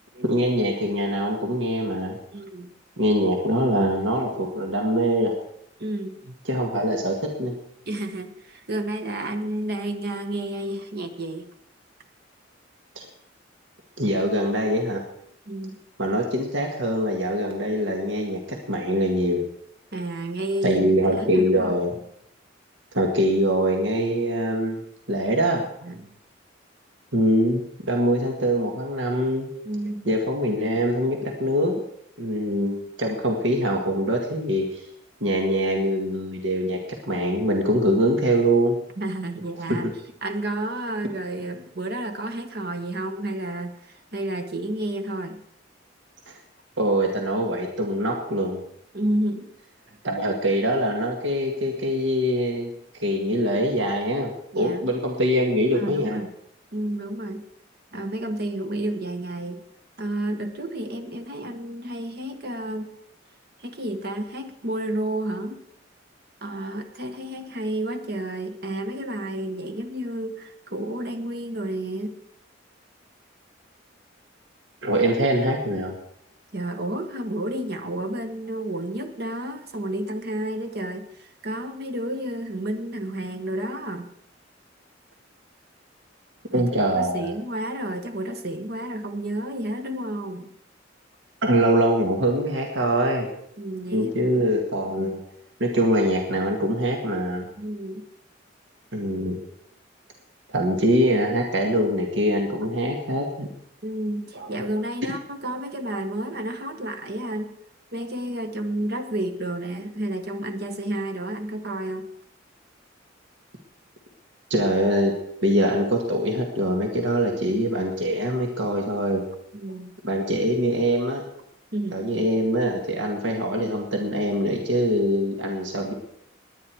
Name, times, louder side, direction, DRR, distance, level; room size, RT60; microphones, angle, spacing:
voice 1, 0.2-2.2 3.0-5.4 6.5-7.5 13.0-13.1 14.0-15.0 16.0-19.4 20.6-21.9 22.9-24.8 25.1-25.6 27.1-29.5 30.1-31.8 32.2-34.8 35.2-36.8 37.1-38.8 39.7-39.8 46.3-46.4 46.8-48.6 50.0-52.7 53.0-56.2 74.8-75.9 86.5-87.3 91.4-93.3 93.9-95.2 95.6-97.5 98.9-99.4 100.5-103.5 114.5-115.1 115.4-119.2 120.0-121.2 121.9-125.9, equal, 70° right, 1 dB, 1.9 m, -23 dB
voice 2, 2.3-2.7 5.8-6.3 7.9-11.5 15.5-15.8 19.9-20.8 21.2-21.7 25.8-26.1 29.6-30.1 39.0-39.9 40.2-45.4 48.9-49.5 49.9-50.0 54.5-54.9 55.7-56.3 56.7-57.5 57.9-59.6 60.0-62.9 63.6-65.6 66.4-72.2 76.5-84.1 86.5-90.5 93.6-94.5 97.6-98.1 103.8-107.5 107.9-112.1 119.5-119.9 121.7-122.1, right 1 dB, 55° right, 7 dB, 1.4 m, -31 dB
20.5 x 9.9 x 4.7 m, 0.73 s
head